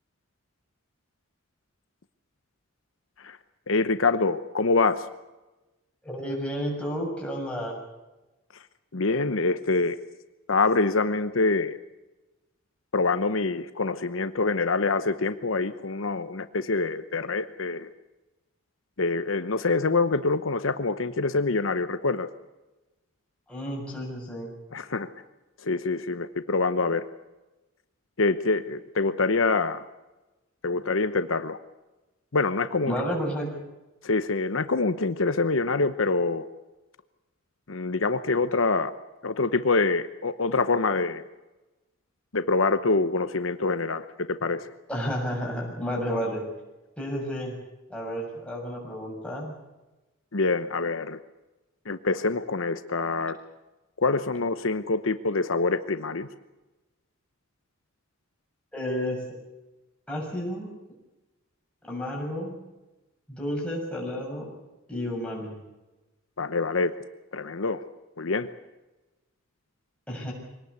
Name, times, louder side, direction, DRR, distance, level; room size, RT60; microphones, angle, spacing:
voice 1, 3.7-5.1 8.9-10.0 10.5-11.8 12.9-17.9 19.0-22.3 24.7-25.1 25.6-27.0 28.2-29.8 30.6-31.6 32.3-32.9 34.0-36.5 37.7-38.9 39.2-41.2 42.3-44.7 50.3-51.2 51.9-53.4 54.0-56.3 66.4-66.9 67.3-67.8 68.2-68.5, left 3 dB, 75° left, 11 dB, 0.9 m, -25 dB
voice 2, 6.0-7.8 23.5-24.5 32.8-33.5 44.9-46.4 47.0-47.5 47.9-49.6 58.7-59.2 60.1-60.7 61.8-62.5 63.3-64.5 64.9-65.5 70.1-70.3, equal, 5° left, -2 dB, 7.1 m, -31 dB
23.5 x 18.5 x 8.3 m, 1.1 s
head